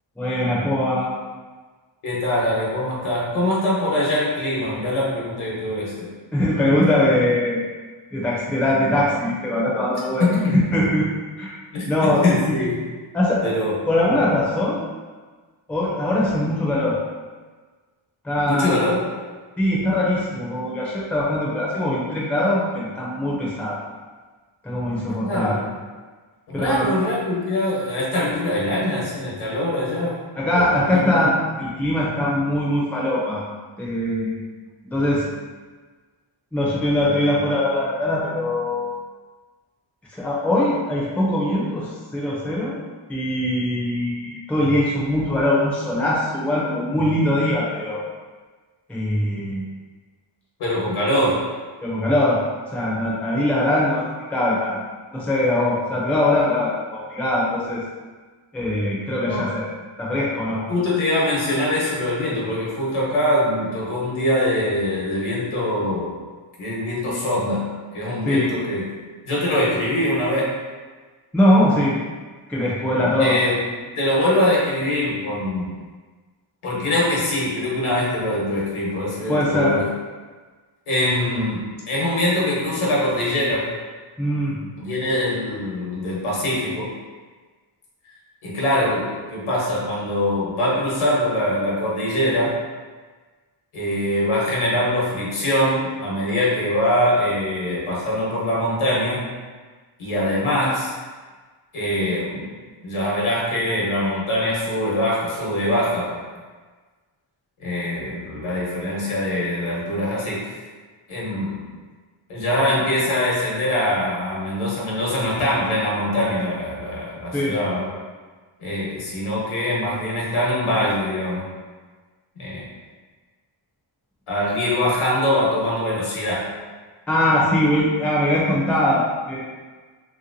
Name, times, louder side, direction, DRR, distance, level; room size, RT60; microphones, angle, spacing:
voice 1, 0.2-1.1 6.3-7.6 8.1-10.4 10.7-11.1 11.4-11.5 11.9-12.6 13.1-13.5 13.9-14.8 15.7-17.0 18.2-18.9 19.6-23.8 24.6-25.6 26.5-26.9 30.4-33.4 33.8-34.4 34.8-35.3 36.5-39.0 40.1-42.8 43.1-48.0 48.9-49.7 51.8-52.4 52.7-54.0 54.3-54.8 55.1-57.8 58.5-59.7 60.0-60.6 68.2-68.5 71.3-72.0 72.5-73.4 79.2-79.8 84.2-84.8 117.3-117.6 127.1-129.4, left 1 dB, 5° left, -5 dB, 0.4 m, -21 dB
voice 2, 2.0-6.1 6.6-6.7 10.2-10.5 11.7-12.8 13.4-13.8 18.4-19.0 25.0-25.6 26.5-30.2 30.5-31.3 50.6-51.4 59.3-59.5 60.7-66.1 66.6-67.6 67.9-68.9 69.2-70.6 73.2-73.7 74.0-75.7 76.6-79.9 80.9-83.7 84.8-86.9 88.4-92.6 93.7-99.3 100.0-100.9 101.7-102.5 102.8-106.2 107.6-110.6 111.1-111.6 112.3-117.9 118.6-121.5 122.4-122.7 124.3-126.5, left 1 dB, 85° left, -5 dB, 1.1 m, -23 dB
2.9 x 2.9 x 2.6 m, 1.4 s
wide cardioid pair, 160°, 49 cm